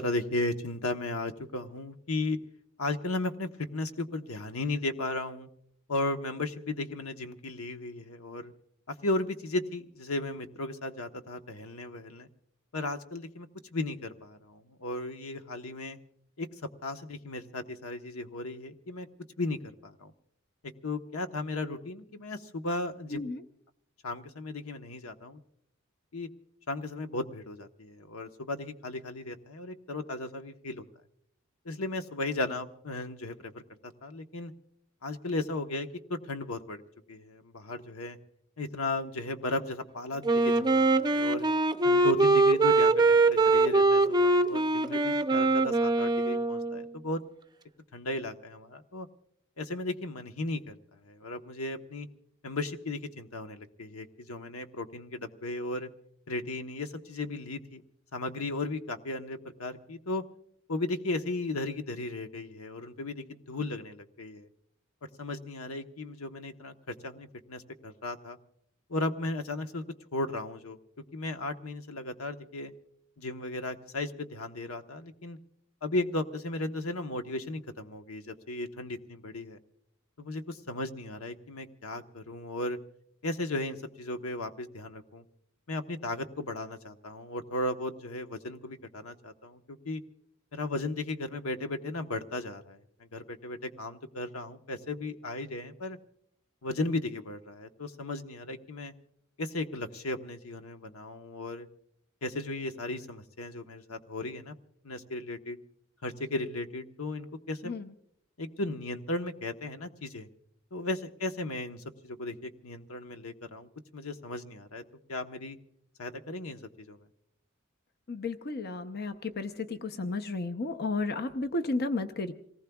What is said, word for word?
तरह देखिए चिंता में आ चुका हूँ कि आजकल ना मैं अपने फ़िटनेस के ऊपर ध्यान ही नहीं दे पा रहा हूँ और मेंबरशिप भी देखिए मैंने जिम की ली हुई है और काफ़ी और भी चीज़ें थी, जैसे मैं मित्रों के साथ जाता था टहलने-वहलने, पर आजकल देखिए मैं कुछ भी नहीं कर पा रहा हूँ और ये हाल ही में एक सप्ताह से देखिए मेरे साथ ये सारी चीज़ें हो रही है कि मैं कुछ भी नहीं कर पा रहा हूँ। एक तो क्या था मेरा रूटीन कि मैं सुबह जिम, हुँ, हुँ। शाम के समय देखिए मैं नहीं जाता हूँ कि शाम के समय बहुत भीड़ हो जाती है और सुबह देखिए खाली-खाली रहता है और एक तरोताज़ा-सा भी फ़ील होता है। इसलिए मैं सुबह ही जाना अ, जो है प्रेफ़र करता था, लेकिन आजकल ऐसा हो गया है कि एक तो ठंड बहुत बढ़ चुकी है। बाहर जो है इतना जो है बर्फ़ जैसा पाला देखिए जम जाता है और दो तीन डिग्री तो यहाँ पे टेम्परेचर ही रहता है सुबह और दिन में भी ज़्यादा से ज़्यादा सात आठ डिग्री पहुँचता है। तो बहुत एक तो ठंडा इलाका है हमारा, तो ऐसे में देखिए मन ही नहीं करता है और अब मुझे अपनी मेंबरशिप की देखिए चिंता होने लग गई है कि जो मैंने प्रोटीन के डब्बे और क्रेटीन ये सब चीज़ें भी ली थी, सामग्री और भी काफ़ी अन्य प्रकार की, तो वो भी देखिए ऐसे ही धरी की धरी रह गई है और उन पे भी देखिए धूल लगने लग गई है। और समझ नहीं आ रहा है कि जो मैंने इतना खर्चा अपनी फ़िटनेस पे कर रहा था और अब मैं अचानक से उसको छोड़ रहा हूँ जो, क्योंकि मैं आठ महीने से लगातार देखिए जिम वग़ैरह एक्सरसाइज़ पे ध्यान दे रहा था, लेकिन अभी एक दो हफ़्ते से मेरे अंदर से ना मोटिवेशन ही खत्म हो गई जब से ये ठंड इतनी बढ़ी है। तो मुझे कुछ समझ नहीं आ रहा है कि मैं क्या करूँ और कैसे जो है इन सब चीज़ों पे वापस ध्यान रखूँ? मैं अपनी ताकत को बढ़ाना चाहता हूँ और थोड़ा बहुत जो है वज़न को भी घटाना चाहता हूँ, क्योंकि मेरा वज़न देखिए घर में बैठे-बैठे ना बढ़ता जा रहा है। मैं घर बैठे-बैठे काम तो कर रहा हूँ, पैसे भी आ ही रहे हैं, पर वज़न भी देखिए बढ़ रहा है। तो समझ नहीं आ रहा है कि मैं कैसे एक लक्ष्य अपने जीवन में बनाऊँ और कैसे जो ये सारी समस्याएँ जो मेरे साथ हो रही है ना फ़िटनेस के रिलेटेड, खर्चे के रिलेटेड, तो इनको कैसे हुँ। एक जो नियंत्रण में कहते हैं ना चीज़ें, तो वैसे कैसे मैं इन सब चीज़ों को देखिए एक नियंत्रण में लेकर आऊँ? कुछ मुझे समझ नहीं आ रहा है, तो क्या आप मेरी सहायता करेंगे इन सब चीज़ों में? बिल्कुल अ, मैं आपकी परिस्थिति को समझ रही हूँ और आप बिल्कुल चिंता मत करिए।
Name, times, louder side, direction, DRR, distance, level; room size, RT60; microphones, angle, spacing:
voice 1, 0.0-2.4 2.8-5.5 5.9-8.5 9.0-12.3 12.7-16.0 16.4-16.5 16.8-19.1 19.4-20.1 20.8-23.2 24.0-25.4 26.1-26.3 26.7-30.9 31.6-34.5 35.0-36.8 37.1-38.2 38.6-41.5 41.8-47.2 47.9-49.1 49.6-50.8 51.0-52.1 52.4-55.9 56.3-57.8 58.1-60.2 60.7-64.5 65.2-68.4 68.9-69.8 70.1-70.8 71.1-72.7 73.2-75.4 75.8-79.6 80.2-82.8 83.2-85.2 85.7-90.0 90.5-96.0 96.6-98.9 99.4-101.7 102.2-104.5 104.8-105.6 106.0-107.7 108.4-110.3 110.7-114.8 115.1-115.6 116.0-117.0, left 2 dB, 90° left, 7 dB, 1.1 m, -35 dB
voice 2, 23.1-23.4 107.6-107.9 118.1-122.3, left 3 dB, 50° left, 8 dB, 0.8 m, -33 dB
Wind instrument woodwind instrument, 40.2-46.9, right 2 dB, 20° right, 0.6 m, -23 dB
28.0 x 19.0 x 2.3 m, 0.73 s
head